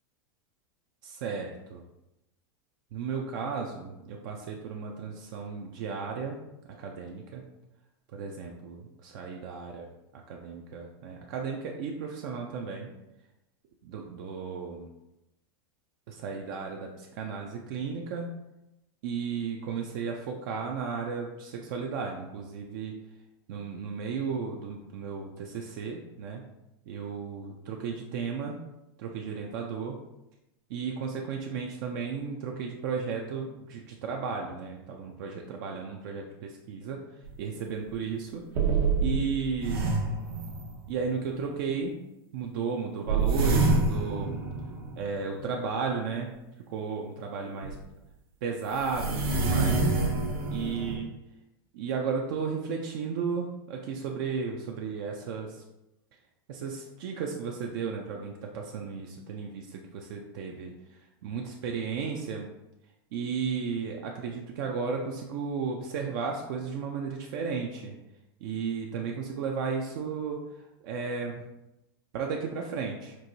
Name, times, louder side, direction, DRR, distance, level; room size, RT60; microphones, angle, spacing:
voice 1, 1.0-1.8 2.9-6.4 6.7-7.4 8.1-9.9 10.1-12.9 13.8-14.9 16.1-18.3 19.0-23.0 23.5-26.4 26.9-28.6 29.0-30.0 30.7-37.0 37.4-38.4 39.0-39.9 40.9-42.0 42.3-44.4 45.0-46.3 46.7-47.8 48.4-49.9 50.5-51.1 51.7-55.6 56.5-62.5 63.1-68.0 68.4-71.4 72.1-73.2, right 5 dB, 60° right, 1 dB, 0.5 m, -34 dB
sound 1, 37.2-37.3 37.9-38.0 38.5-41.1 43.1-45.4 47.6-47.7 48.7-51.0, right 3 dB, 75° right, 1.0 m, -27 dB
4.5 x 2.5 x 2.7 m, 0.92 s
supercardioid pair, 130°, 12 cm